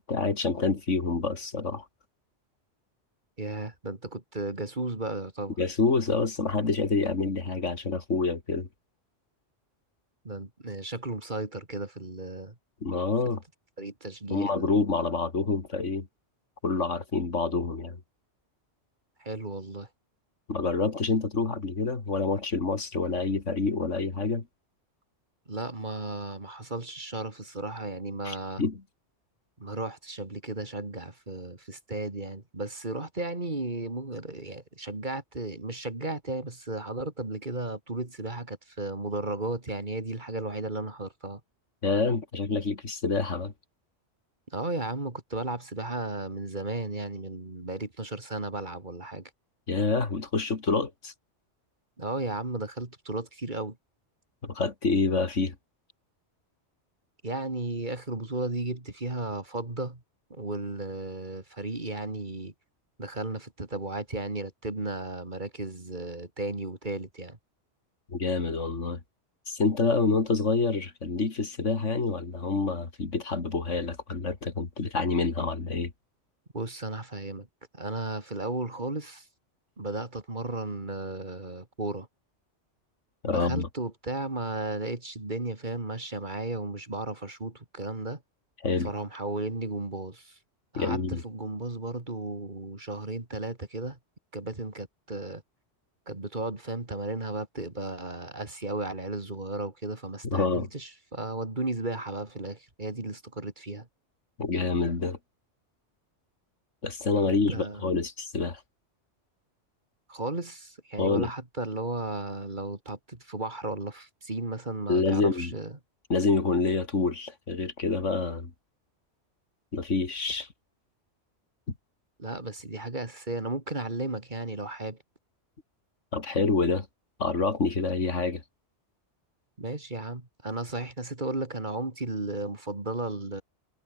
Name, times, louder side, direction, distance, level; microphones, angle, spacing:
voice 1, 0.1-1.8 5.6-8.7 12.8-13.4 14.3-16.1 16.6-18.0 20.5-24.5 28.2-28.8 41.8-43.5 49.7-51.1 54.4-55.5 68.1-69.0 69.5-75.9 83.2-83.7 88.6-88.9 90.7-91.2 100.2-100.7 104.4-105.2 106.8-108.6 111.0-111.3 114.9-115.5 116.1-118.5 119.7-120.5 126.1-126.9 127.2-128.4, left 4 dB, 85° left, 2.9 m, -27 dB
voice 2, 3.4-5.6 10.2-12.5 13.8-14.6 19.2-19.9 25.5-28.6 29.6-41.4 44.5-49.3 52.0-53.8 57.2-60.0 60.3-62.5 63.0-67.4 76.5-77.5 77.7-79.3 79.8-82.1 83.3-88.2 88.8-90.4 90.7-94.0 94.3-95.4 96.1-103.9 107.2-107.9 110.1-115.7 122.2-125.0 129.6-133.4, right 2 dB, 40° right, 3.0 m, -34 dB
omnidirectional pair, 1.2 m